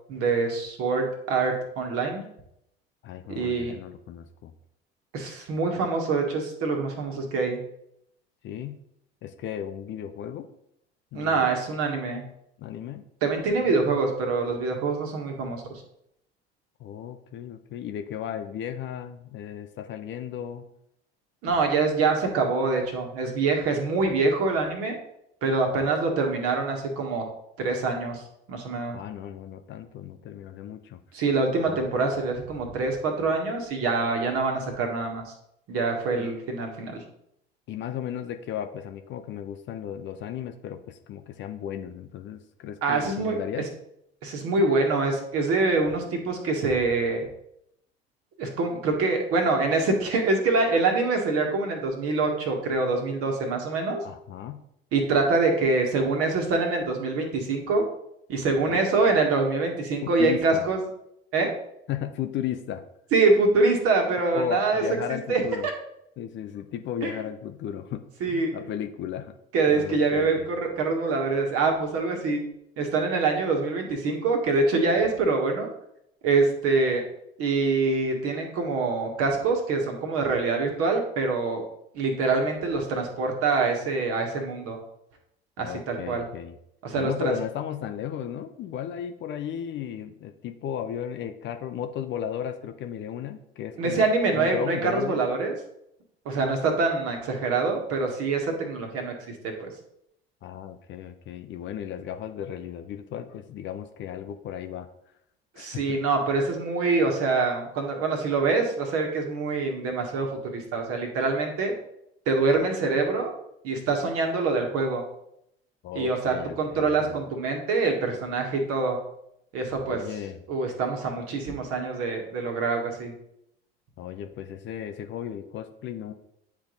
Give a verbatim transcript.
de Sword Art Online. Ay, hijo de madre, no Y lo conozco. es muy famoso, de hecho es de los más famosos que hay. ¿Sí? ¿Es que un videojuego? No, ¿Un es un anime. anime? También tiene videojuegos, pero los videojuegos no son muy famosos. Ok, ok. ¿Y de qué va? ¿Es vieja? Eh, ¿está saliendo? No, ya, es, ya se acabó, de hecho. Es vieja, es muy viejo el anime, pero apenas lo terminaron hace como tres años, más o menos. Ah, no, no, no tanto, no terminó hace mucho. Sí, la última No. temporada salió hace como tres, cuatro años y ya, ya no van a sacar nada más. Ya fue el Y, final final. y más o menos de qué va, pues a mí como que me gustan los, los animes, pero pues como que sean buenos. Entonces, ¿crees que Ah, me lo ese es muy, recomendarías? es, ese es muy bueno. Es, es de unos tipos que se... Es como, creo que, bueno, en ese tiempo, es que la- el anime salió como en el dos mil ocho, creo, dos mil doce más o menos. Ajá. Y trata de que según eso están en el dos mil veinticinco y según eso en el dos mil veinticinco ya hay Futurista. cascos, ¿eh? Futurista. Sí, futurista, pero Tipo nada de eso viajar al existe. futuro. Sí, sí, sí, tipo viajar al futuro. La Sí, película. que es que ya Ok, me ven ok. corre- carros voladores. Ah, pues algo así. Están en el año dos mil veinticinco, que de hecho ya es, pero bueno. Este, y tienen como cascos que son como de realidad virtual, pero literalmente los transporta a ese, a ese mundo, así Ok, tal ok. cual. O sea, los Bueno, pero no trans... estamos tan lejos, ¿no? Igual ahí por ahí, eh, tipo avión, eh, carros, motos voladoras, creo que miré una, que es En ese como anime no un hay, no hay dron carros grande. voladores, o sea, no está tan exagerado, pero sí esa tecnología no existe, pues. Ah, ok, ok. Y bueno, y las gafas de realidad virtual, pues digamos que algo por ahí va. Sí, no, pero eso es muy, o sea, cuando, bueno, si lo ves, vas a ver que es muy demasiado futurista. O sea, literalmente te duerme el cerebro y estás soñando lo del juego. Y, o Ok, sea, tú ok, controlas con tu mente el personaje y todo. Eso, pues, Oye, uh, estamos a muchísimos años de, de lograr algo así. oye, pues ese, ese hobby del cosplay, no.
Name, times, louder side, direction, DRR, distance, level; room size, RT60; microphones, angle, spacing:
voice 1, 0.1-2.2 3.3-3.7 5.1-7.6 11.1-12.2 13.2-15.8 21.4-25.0 25.4-27.2 27.6-28.2 28.5-29.0 31.1-35.3 35.7-37.0 42.8-43.4 44.2-47.2 48.4-54.0 54.9-57.8 58.3-60.8 61.3-61.5 63.1-65.7 67.0-67.2 68.2-68.7 69.5-72.4 72.8-75.7 76.2-77.0 77.4-81.6 81.9-84.8 85.6-86.3 86.8-87.3 93.8-95.5 96.3-99.1 99.6-99.7 105.6-111.7 112.3-113.3 113.6-115.0 115.9-119.0 119.5-120.1 120.5-123.1, right 3 dB, 50° right, 2 dB, 1.6 m, -25 dB
voice 2, 3.0-4.5 8.4-8.8 9.2-10.5 11.1-11.4 12.6-13.1 13.6-13.7 16.8-20.6 28.9-31.0 31.7-31.8 36.2-36.3 37.7-43.7 54.0-54.6 58.7-58.9 60.0-60.6 61.9-62.8 64.3-65.7 66.2-69.3 69.7-70.5 85.6-86.6 86.9-94.1 94.3-95.2 100.4-104.9 105.6-106.0 115.8-117.2 119.8-120.4 124.0-126.1, left 9 dB, 40° left, 7 dB, 0.6 m, -35 dB
9.6 x 3.6 x 4.0 m, 0.76 s
figure-of-eight pair, 65°, 31 cm